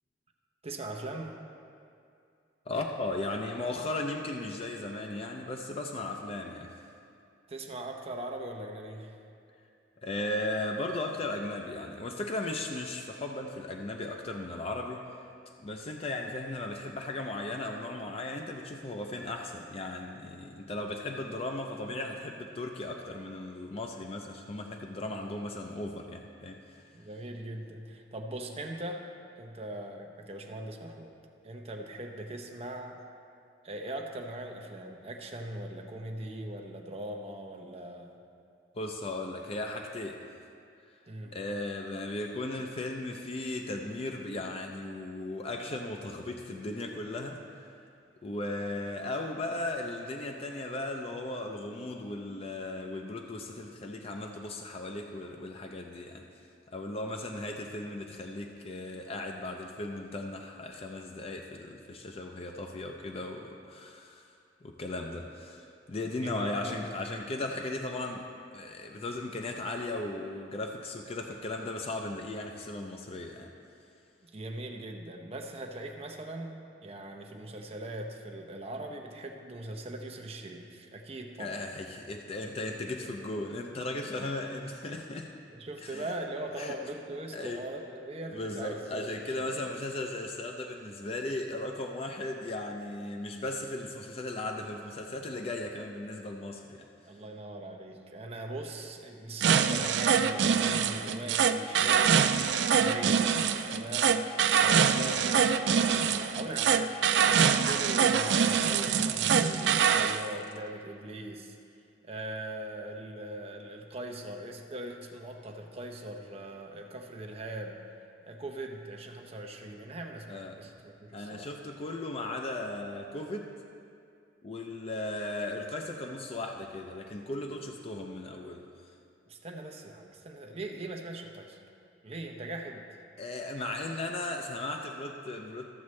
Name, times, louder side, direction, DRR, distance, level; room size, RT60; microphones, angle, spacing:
voice 1, 0.6-1.3 7.5-9.2 26.9-29.0 29.4-31.2 31.4-33.0 33.6-38.2 41.1-41.4 66.2-66.8 74.2-81.6 85.5-89.1 89.4-89.6 97.0-103.3 103.6-111.6 112.0-117.8 118.3-121.5 129.3-131.6 132.0-132.8, right 1 dB, 35° right, 3 dB, 0.7 m, -40 dB
voice 2, 2.7-6.7 10.0-15.0 15.6-26.8 38.8-40.2 41.3-47.7 48.2-56.3 56.7-64.3 64.6-68.2 68.5-73.5 81.4-85.3 85.8-86.1 86.6-86.8 87.3-87.6 88.3-96.9 104.1-104.2 120.3-120.6 121.1-123.5 124.4-128.9 133.2-135.7, left 2 dB, 35° left, 2 dB, 0.5 m, -36 dB
sound 1, 99.4-110.2, right 7 dB, 70° right, 0.4 m, -25 dB
14.0 x 7.1 x 3.2 m, 2.4 s
head